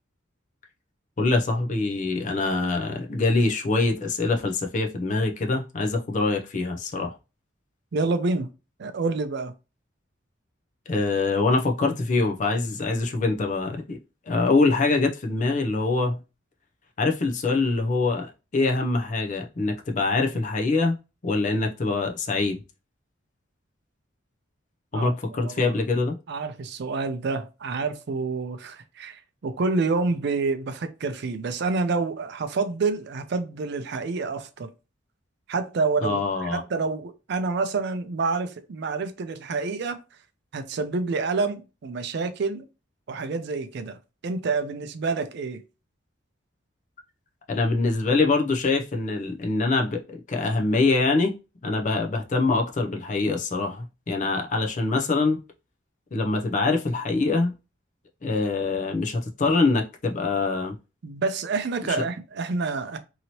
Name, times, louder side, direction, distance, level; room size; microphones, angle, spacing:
voice 1, 1.2-7.1 10.9-14.0 14.3-16.2 17.0-21.0 21.2-22.6 24.9-26.2 36.0-36.6 47.5-51.3 51.6-55.4 56.1-57.5 58.2-60.8 61.9-62.0, left 3 dB, 40° left, 0.5 m, -24 dB
voice 2, 7.9-8.5 8.8-9.5 24.9-25.7 26.3-34.7 35.5-40.0 40.5-42.6 43.1-44.0 44.2-45.6 61.0-63.0, right 4 dB, 55° right, 0.4 m, -28 dB
2.9 x 2.8 x 2.8 m
head